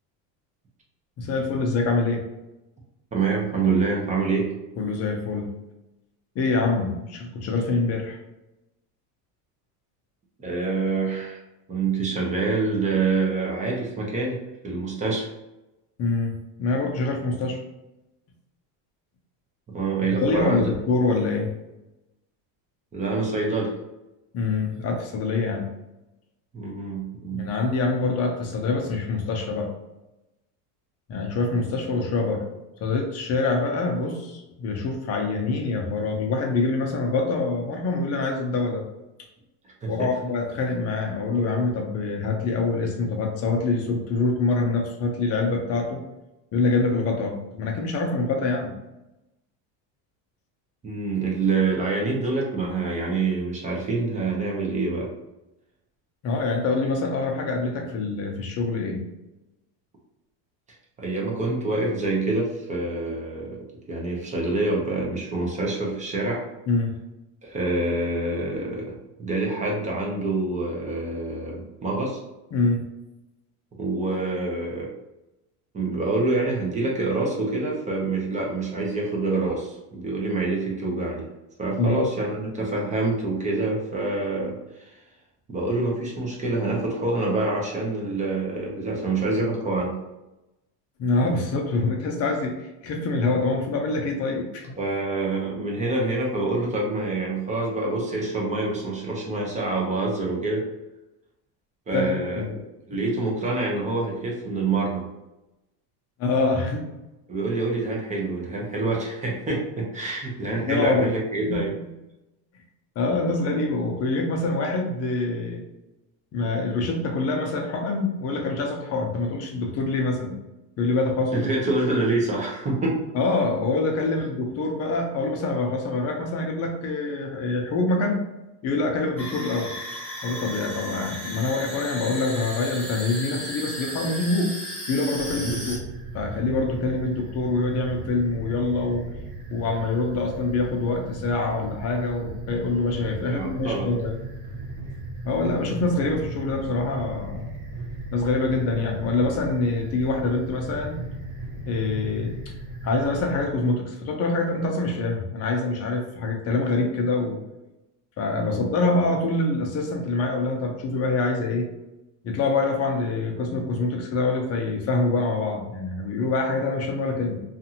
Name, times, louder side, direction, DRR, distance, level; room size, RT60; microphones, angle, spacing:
voice 1, 1.2-2.2 4.8-5.5 6.4-8.2 16.0-16.3 16.6-17.6 20.2-21.5 24.3-25.7 27.3-29.7 31.1-38.8 39.9-46.0 46.5-48.7 56.2-59.0 66.7-66.9 72.5-72.8 81.8-82.1 91.0-94.8 101.9-102.5 106.2-106.9 110.5-111.1 111.5-111.6 113.0-115.6 116.3-120.3 120.8-121.5 123.1-128.2 128.6-129.7 130.2-134.5 134.9-135.8 136.1-139.1 139.5-144.2 145.2-147.5 148.1-151.0 151.7-152.3 152.8-157.4 158.2-161.7 162.2-167.4, left 3 dB, 30° left, 2 dB, 0.6 m, -25 dB
voice 2, 3.1-4.5 10.4-11.4 11.7-14.4 14.6-15.3 19.7-20.7 22.9-23.7 26.5-27.5 39.8-40.1 50.8-55.1 61.0-63.6 63.9-66.4 67.4-72.2 73.8-74.9 75.7-81.2 81.6-85.0 85.5-90.0 94.8-100.6 101.9-102.6 102.9-105.1 107.3-111.7 121.3-123.0 135.4-135.6 143.2-143.9 158.4-158.7, right 3 dB, 15° right, -2 dB, 0.6 m, -26 dB
sound 1, 129.2-135.8, equal, 5° left, 1.4 m, -35 dB
sound 2, 135.2-153.5, right 2 dB, 60° right, 1.0 m, -36 dB
2.6 x 2.5 x 2.8 m, 0.96 s
supercardioid pair, 135°, 49 cm